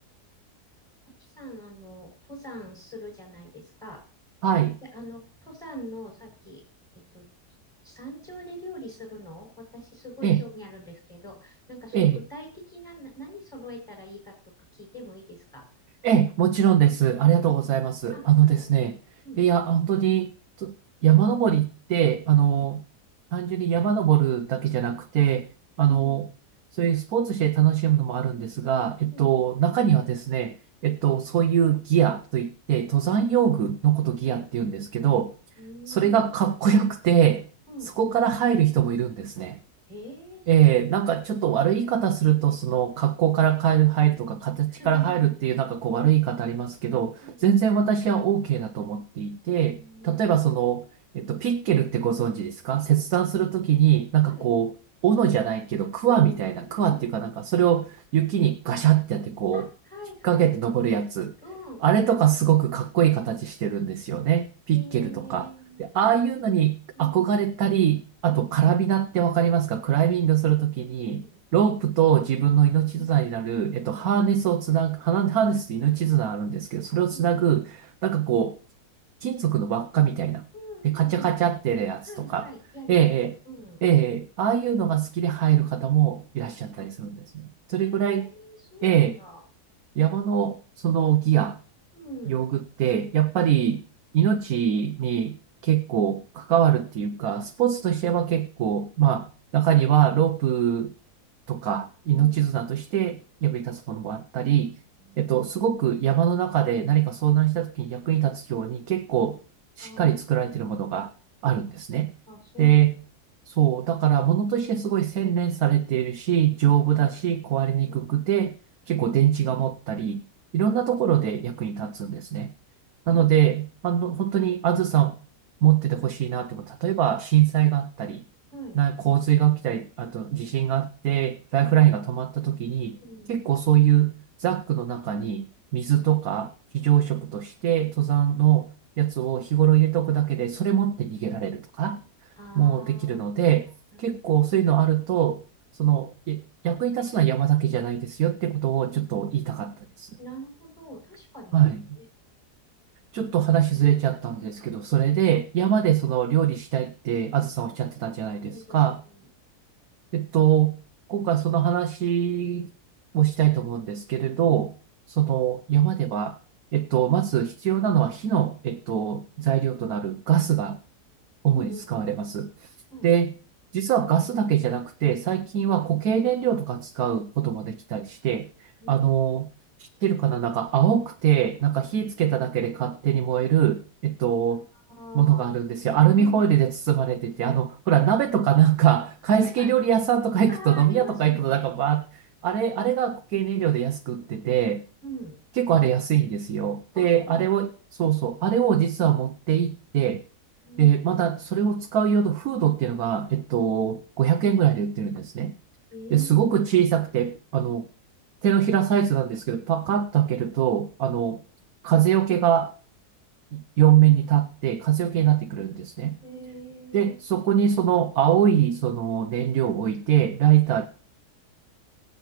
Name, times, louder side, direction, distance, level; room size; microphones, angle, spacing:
voice 1, 1.2-4.0 4.9-6.6 6.9-7.3 7.8-14.4 14.7-15.6 18.1-18.6 19.2-19.4 29.1-29.3 30.8-30.9 33.1-33.3 35.6-36.3 37.7-37.9 39.9-40.7 44.8-45.2 47.2-47.5 49.7-50.3 54.3-54.5 56.1-57.1 59.5-60.5 61.4-61.8 64.7-66.2 66.9-67.4 70.8-71.4 77.1-77.5 80.5-81.3 82.0-83.1 83.4-83.8 87.8-89.4 91.9-92.4 102.1-102.4 105.0-105.4 109.8-110.6 112.3-112.9 116.8-116.9 128.5-128.8 132.9-133.4 142.4-143.4 144.0-144.1 148.8-149.1 150.2-151.7 152.0-152.1 158.3-159.3 171.5-172.1 172.9-173.1 178.8-179.1 184.4-185.5 186.0-186.5 189.3-189.7 190.5-191.7 195.0-195.4 196.9-197.6 200.6-201.0 205.9-206.5 213.8-214.0 216.2-217.4, right 1 dB, ahead, 6.6 m, -43 dB
voice 2, 4.4-4.8 10.2-10.4 11.9-12.2 16.0-19.0 19.4-20.3 20.6-20.7 21.0-22.8 23.3-25.5 25.8-26.3 26.8-30.6 30.8-35.3 35.9-37.5 38.0-39.6 40.5-49.8 50.0-50.9 51.1-54.7 55.0-59.7 60.2-61.3 61.8-65.5 65.8-71.2 71.5-78.6 79.2-80.4 80.8-82.5 82.9-83.3 83.8-88.3 88.8-89.2 90.0-91.6 92.3-93.8 94.1-95.4 95.6-99.3 99.5-100.9 101.5-104.8 105.2-109.4 109.8-111.1 111.4-112.1 112.6-112.9 113.5-118.6 118.9-120.2 120.5-122.5 123.1-125.2 125.6-128.2 128.7-133.0 133.3-134.1 134.4-138.7 139.0-142.0 142.6-143.7 144.0-145.4 145.8-150.1 151.5-152.0 153.1-159.0 160.1-160.8 161.1-162.7 163.1-164.7 165.1-166.4 166.7-170.8 171.4-172.7 173.0-173.3 173.7-179.5 179.8-184.6 185.1-194.8 195.6-200.2 200.8-205.5 206.1-207.9 208.4-211.4 211.8-212.7 213.5-216.2 216.9-220.9, right 10 dB, 70° right, 1.1 m, -22 dB
22.5 x 8.0 x 3.0 m
omnidirectional pair, 1.7 m